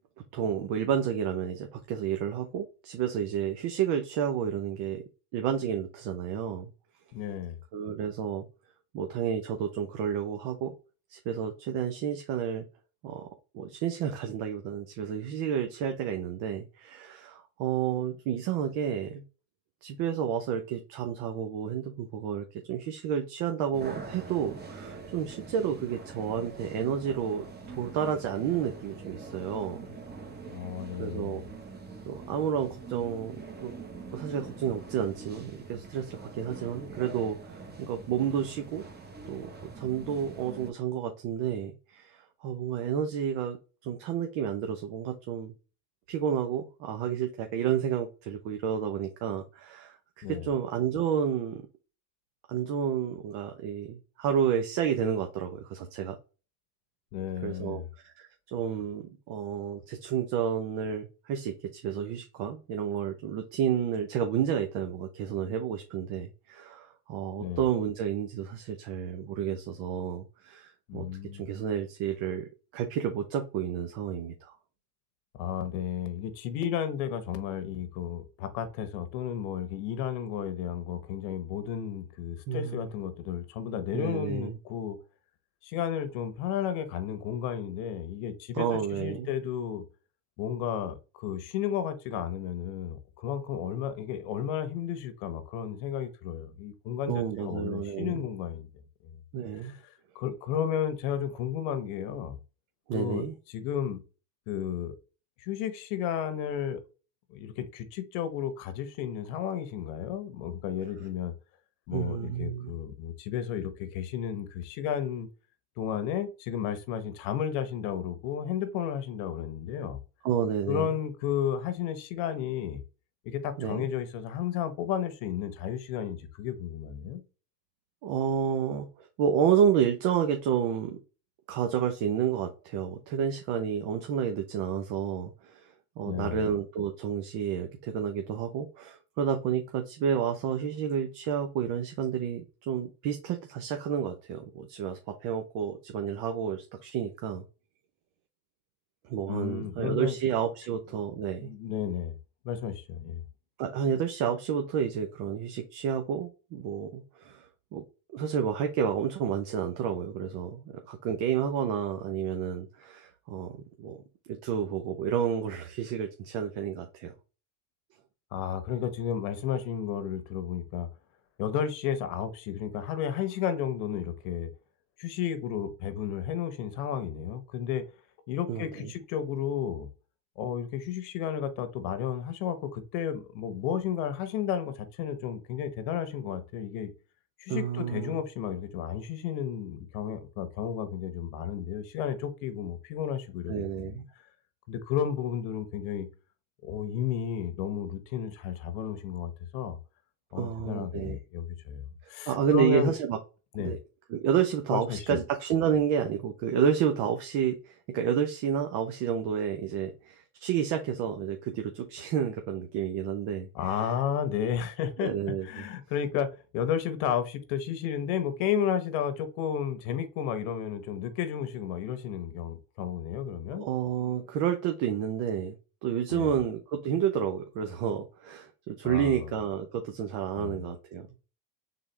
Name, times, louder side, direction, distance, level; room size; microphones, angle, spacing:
voice 1, 0.3-5.0 5.3-6.7 7.7-8.5 8.9-10.7 11.1-12.7 13.0-13.3 13.5-19.2 19.8-27.5 27.8-29.8 31.0-31.5 32.1-33.7 34.1-38.9 39.3-43.6 43.8-45.5 46.1-51.6 52.5-56.2 57.4-71.1 71.3-74.5 82.5-82.9 83.9-84.6 88.5-89.3 97.0-98.2 99.3-99.8 102.9-103.3 111.9-112.7 120.2-120.9 123.6-123.9 128.0-131.0 131.5-147.4 149.1-151.5 153.6-157.8 158.1-164.0 164.3-167.1 178.5-178.9 187.5-188.2 193.5-194.0 200.4-201.2 202.3-203.2 203.6-203.8 204.1-213.8 215.0-215.5 223.5-225.6 225.8-231.1, right 8 dB, 60° right, 0.9 m, -30 dB
voice 2, 7.1-7.6 30.5-31.4 50.2-50.5 57.1-57.8 67.4-67.6 70.9-71.4 75.3-85.0 85.6-89.8 90.4-98.7 99.0-99.2 99.6-102.4 102.9-104.0 104.5-105.0 105.4-106.8 107.3-111.3 111.9-115.3 115.8-120.0 120.7-122.8 123.2-127.2 136.0-136.5 149.3-150.2 151.4-152.1 152.4-153.2 168.3-170.9 171.4-174.5 175.0-177.8 178.3-179.9 180.4-186.9 187.4-193.9 194.2-194.3 194.7-196.1 196.6-199.8 200.3-202.9 203.5-203.7 204.7-205.2 213.5-215.1 215.4-223.7 226.1-226.4 228.8-229.2 230.4-230.7, left 9 dB, 80° left, 1.0 m, -33 dB
sound 1, 23.7-40.7, right 4 dB, 20° right, 1.1 m, -44 dB
4.0 x 3.7 x 3.2 m
supercardioid pair, 110°, 50 cm